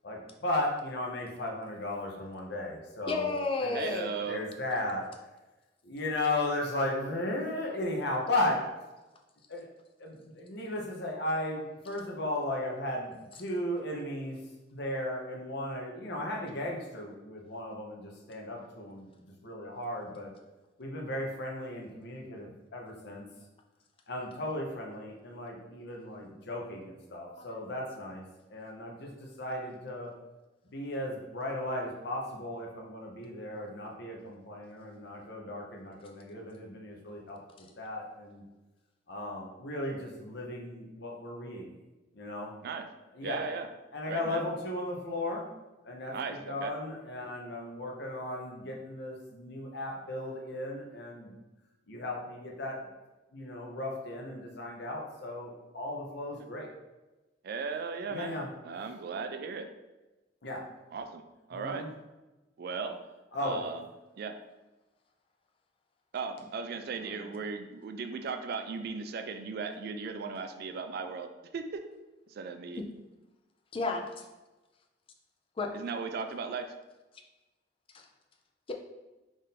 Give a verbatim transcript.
Like, but, you know, I made five hundred dollars in one day, so Yay! There's that. You know, there's like, eh, anyhow, but, uh, needless to say, I, first of all, like, I've had two enemies there, and one, you know, I had to gangster with one of them and just stand up to them, just really hard, but we've been very friendly and communicative ever since. I'm totally friendly and like even like joking and stuff, so that's nice. And I've just decided to be as bright a light as possible if I'm going to be there, and not be a complainer, and not go dark and not go negative. And Infinity has really helped with that, and um, really just living what we're reading, you know. Nice. Yeah, yeah. yeah. And I got right level two on the floor, and that's nice. done. Okay. And I'm working on getting this new app build in, and you helped me get that, you know, roughed in and designed out, so all the flows are great. Hell yeah, man. Yeah. I'm glad to hear it. Yeah. Awesome. All right. Mm-hmm. Well, oh. uh, yeah. Oh, I was gonna say to you, where did we talked about you being the second? You, you're the one who asked me about my world instead of me. Yeah. What? Isn't that what we talked about, Lex?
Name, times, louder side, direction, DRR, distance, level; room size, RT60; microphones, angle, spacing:
voice 1, 0.0-3.3 3.6-3.8 4.3-5.0 5.8-8.6 9.5-9.7 10.0-13.1 13.4-14.4 14.7-19.1 19.4-20.3 20.8-23.2 24.1-28.2 28.5-30.1 30.7-37.4 37.8-38.4 39.1-41.7 42.2-42.5 43.2-43.4 43.9-45.4 45.9-46.1 46.4-51.3 51.9-52.8 53.3-56.7 58.1-58.5 60.4-60.6 61.5-61.9 63.3-63.6, left 1 dB, 60° left, 0 dB, 0.8 m, -35 dB
voice 2, 3.1-4.1 13.3-13.4 27.4-27.5 37.6-37.7 73.7-74.3 75.6-75.7 77.9-78.1 78.7-78.8, left 3 dB, 30° left, 2 dB, 0.4 m, -32 dB
voice 3, 3.7-4.4 42.6-42.9 43.2-43.7 44.1-44.4 46.1-46.7 56.4-56.5 57.4-58.4 58.6-59.7 60.9-61.2 61.5-61.8 62.6-63.0 63.4-63.9 64.2-64.3 66.1-71.8 72.3-72.8 75.7-76.7, right 5 dB, 55° right, 7 dB, 0.3 m, -37 dB
3.6 x 2.6 x 4.1 m, 1.1 s
head